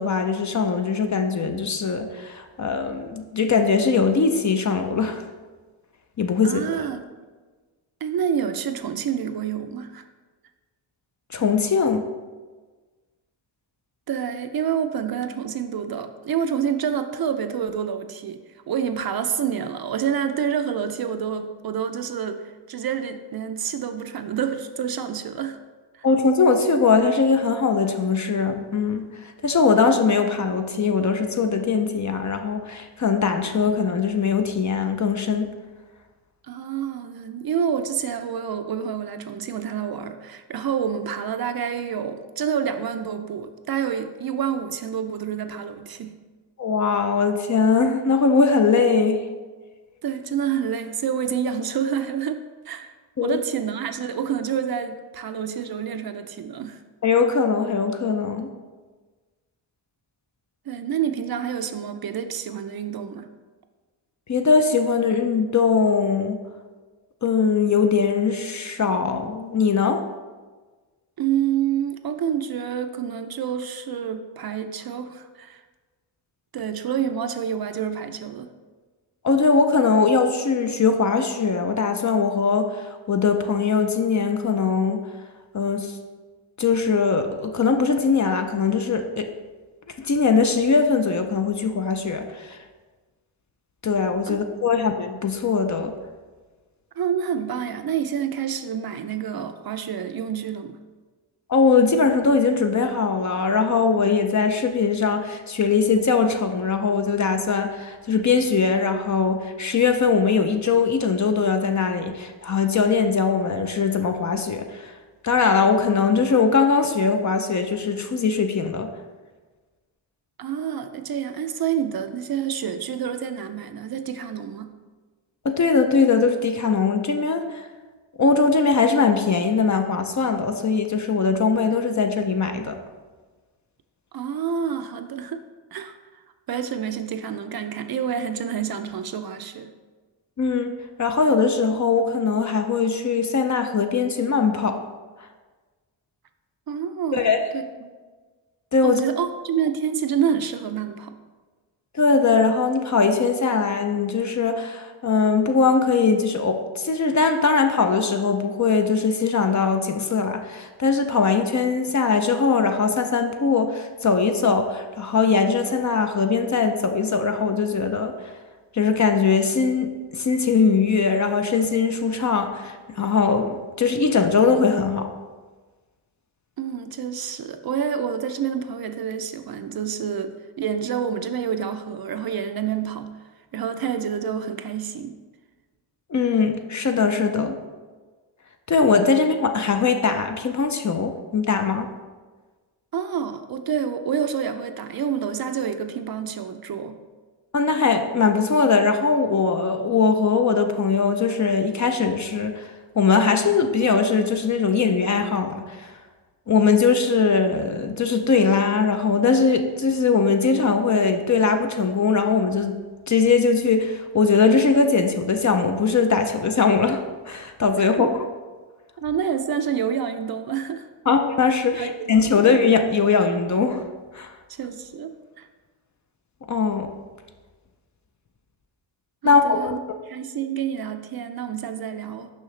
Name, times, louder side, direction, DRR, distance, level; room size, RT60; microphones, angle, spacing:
voice 1, 0.0-5.2 6.2-6.6 11.3-12.0 26.0-35.5 46.6-49.2 53.2-53.4 57.0-58.5 64.3-66.4 67.2-70.0 79.2-85.0 85.5-86.0 86.6-89.3 90.0-92.6 93.8-95.9 101.5-114.9 115.2-118.9 125.4-127.7 128.2-132.8 140.4-140.7 141.0-144.8 147.1-147.4 148.7-149.0 151.9-168.1 168.7-175.1 186.1-187.6 188.7-191.9 197.5-205.9 206.5-212.8 213.1-218.2 221.1-223.8 224.1-224.3 226.5-226.9 229.2-229.8, left 5 dB, 40° left, 6 dB, 0.5 m, -21 dB
voice 2, 6.4-7.0 8.0-10.0 14.1-18.4 18.7-22.4 22.7-25.6 25.9-26.1 36.5-46.2 50.0-52.4 52.7-52.9 53.2-56.8 60.7-63.3 71.2-75.6 76.5-78.5 94.3-94.4 97.0-100.8 120.4-124.7 134.1-135.4 135.7-136.2 136.5-139.7 146.7-147.9 148.8-151.1 176.6-180.3 180.6-183.1 183.5-185.2 192.9-197.0 218.0-218.1 219.0-220.9 221.7-222.4 224.5-225.5 229.2-229.8 230.1-232.3, right 8 dB, 55° right, 8 dB, 0.5 m, -28 dB
6.3 x 5.7 x 3.2 m, 1.3 s
wide cardioid pair, 110°, 47 cm